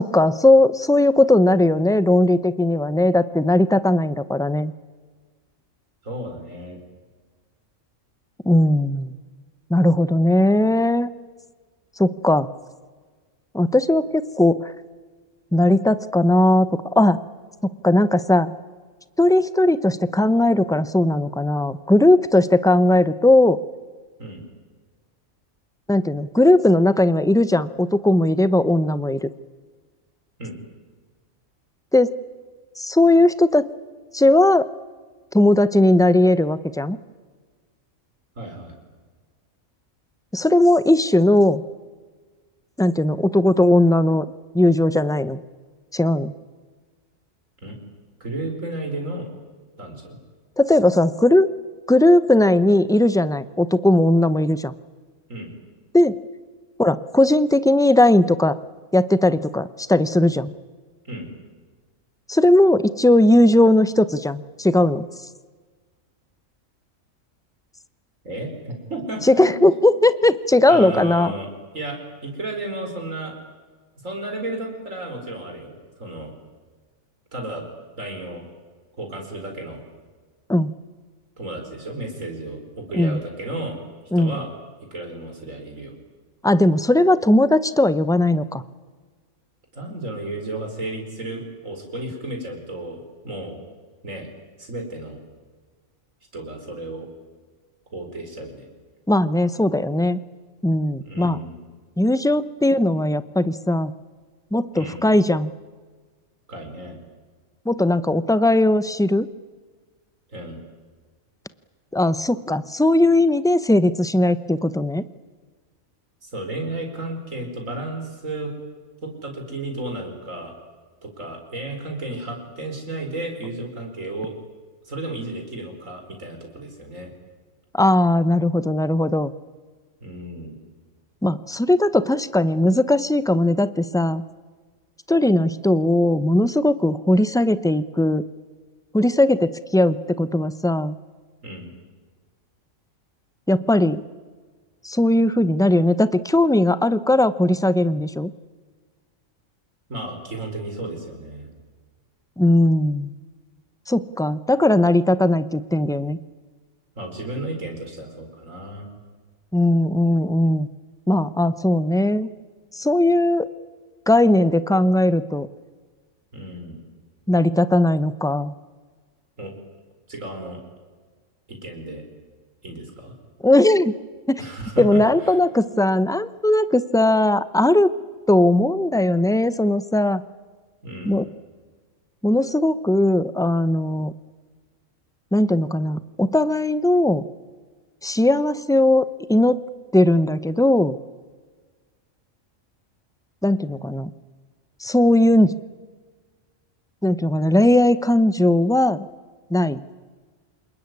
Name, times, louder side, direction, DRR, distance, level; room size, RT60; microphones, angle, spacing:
voice 1, 0.0-4.7 8.4-9.1 9.7-11.1 12.0-12.5 13.5-14.7 15.5-17.2 17.8-18.5 19.2-23.6 25.9-29.3 31.9-32.1 32.8-33.7 34.1-34.7 35.3-37.0 40.3-41.6 42.8-44.3 44.5-45.4 45.9-46.3 50.6-51.5 51.9-54.7 55.9-56.2 56.8-58.6 58.9-60.5 62.3-65.0 69.2-71.3 80.5-80.7 82.9-83.2 84.1-84.4 86.4-88.6 99.1-100.2 100.6-101.4 102.0-103.9 104.5-105.5 107.7-109.3 111.9-115.0 127.8-129.3 131.2-134.2 135.1-138.2 138.9-141.0 143.5-144.0 144.8-148.3 152.4-153.1 153.9-156.2 159.5-160.7 161.1-162.3 162.8-163.5 164.1-165.5 167.3-168.5 173.4-173.9 174.3-174.4 174.8-177.9 178.3-180.2 181.0-181.2 182.2-184.1 185.3-187.2 188.0-189.6 189.9-191.0 193.4-194.1 194.8-195.5 197.0-199.0 199.5-199.8, left 1 dB, 5° left, 14 dB, 0.5 m, -18 dB
voice 2, 6.0-6.8 24.2-24.4 30.4-30.6 38.4-38.8 47.6-47.8 48.2-49.3 49.8-50.2 55.3-55.5 61.1-61.3 68.2-69.7 70.7-71.5 71.7-73.4 74.0-76.3 77.3-77.7 78.0-78.4 79.0-79.8 81.4-83.8 84.2-84.5 84.9-85.9 89.7-93.6 94.0-94.3 94.6-95.2 96.3-97.1 97.9-98.7 101.0-101.6 104.7-105.0 106.5-107.0 110.3-110.6 116.2-118.6 119.0-120.5 121.0-124.3 124.8-127.1 130.0-130.6 141.4-141.7 149.9-151.5 157.0-158.9 166.3-166.8 169.4-169.5 170.1-170.6 171.5-172.0 172.6-173.1 174.4-175.3 180.8-181.2, right 2 dB, 70° right, 3 dB, 5.2 m, -33 dB
27.0 x 21.5 x 9.6 m, 1.5 s
omnidirectional pair, 1.4 m